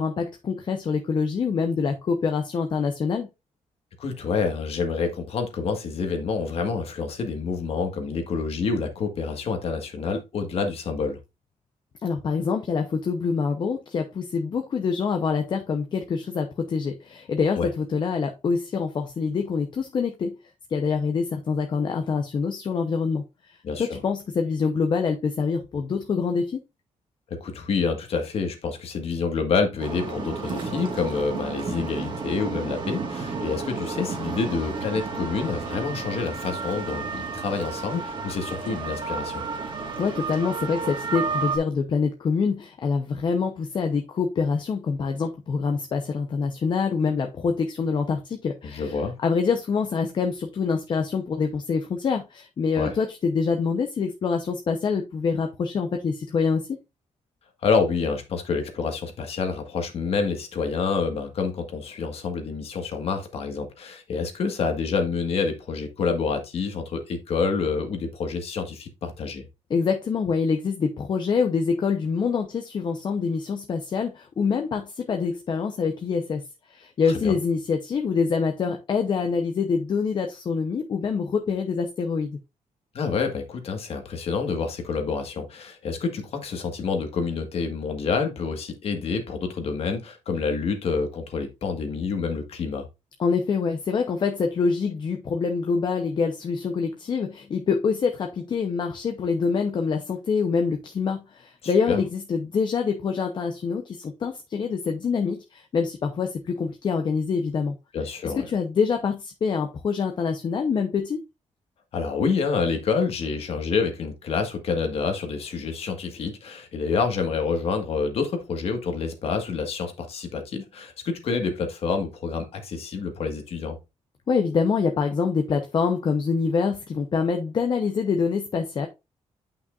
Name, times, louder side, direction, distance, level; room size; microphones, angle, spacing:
voice 1, 0.0-3.3 12.0-20.3 20.7-26.6 40.0-56.8 69.7-76.4 76.7-82.4 93.2-107.8 108.4-111.2 124.3-128.9, left 5 dB, 40° left, 0.8 m, -25 dB
voice 2, 4.0-11.2 17.5-17.7 23.6-24.0 27.3-39.4 48.6-49.1 52.7-52.9 57.6-69.4 77.2-77.3 82.9-92.8 101.6-102.0 107.9-108.5 111.9-123.8, left 5 dB, 55° left, 1.6 m, -28 dB
sound 1, 29.8-41.6, right 4 dB, 40° right, 1.7 m, -32 dB
9.3 x 5.7 x 2.5 m
wide cardioid pair, 175°, 12 cm